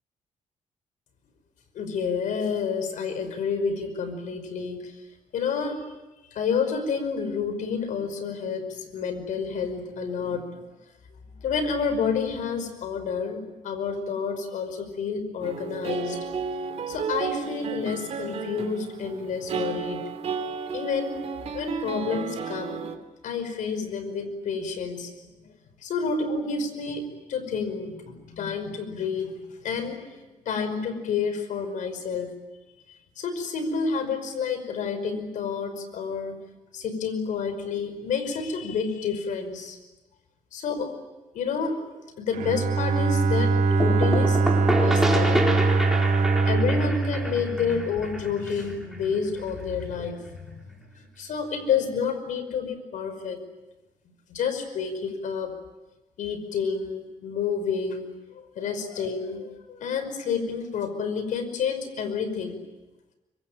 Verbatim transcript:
Yes, I agree with you completely. You know, I also think routine also helps mental health a lot. So when our body has order, our thoughts also feel organized. So I feel less confused and less worried. Even when problems come, I face them with patience. So routine gives me to think, time to breathe, and time to care for myself. So simple habits like writing thoughts or sitting quietly make such a big difference. So, you know, the best part is that routine is personal. Everyone can make their own routine based on their life. So it does not need to be perfect. Just waking up, eating, moving, resting, and sleeping properly can change everything.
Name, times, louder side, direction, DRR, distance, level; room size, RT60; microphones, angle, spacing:
voice 1, 1.7-5.0 5.3-5.8 6.3-10.7 11.4-16.2 16.9-20.0 20.7-21.1 21.5-22.9 23.2-25.5 25.8-27.0 27.3-30.2 30.5-32.3 33.2-36.4 36.7-39.8 40.5-40.9 41.3-41.9 42.2-44.4 44.8-45.5 46.4-53.4 54.3-55.5 56.2-62.6, left 5 dB, 75° left, 9 dB, 5.3 m, -29 dB
sound 1, 15.4-23.0, right 6 dB, 55° right, 3.1 m, -33 dB
Bowed string instrument, 42.3-48.2, right 4 dB, 85° right, 3.2 m, -23 dB
sound 2, 43.8-49.4, equal, 5° right, 4.3 m, -28 dB
25.0 x 24.5 x 9.0 m, 1.1 s
cardioid pair, 135°, 13 cm